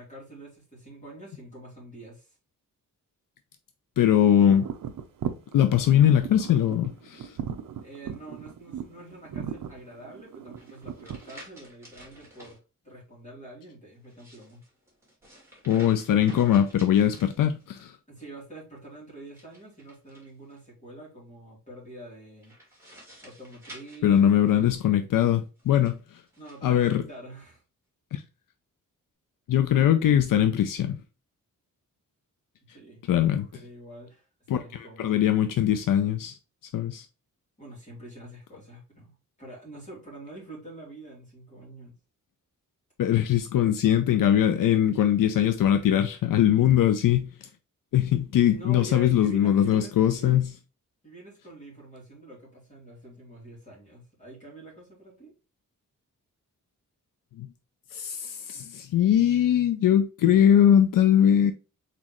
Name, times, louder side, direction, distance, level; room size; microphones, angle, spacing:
voice 1, 0.0-2.4 7.8-14.6 18.1-22.5 23.2-25.1 26.4-27.6 32.7-34.3 34.5-35.2 37.6-41.9 48.5-50.4 51.0-55.3, right 1 dB, 20° left, 2.8 m, -46 dB
voice 2, 4.0-4.7 5.5-7.3 15.7-17.9 24.0-26.2 26.6-27.0 28.1-28.2 29.5-31.0 33.1-33.5 34.5-36.4 36.7-37.1 43.0-47.5 47.9-50.5 57.4-57.5 57.9-61.5, left 10 dB, 75° left, 0.5 m, -21 dB
sound 1, 4.4-11.4, right 8 dB, 75° right, 0.7 m, -37 dB
sound 2, 10.6-12.6 14.0-17.9 19.3-20.6 22.4-24.8 25.6-26.6, right 1 dB, 10° right, 2.2 m, -51 dB
4.2 x 4.1 x 3.0 m
wide cardioid pair, 165°, 33 cm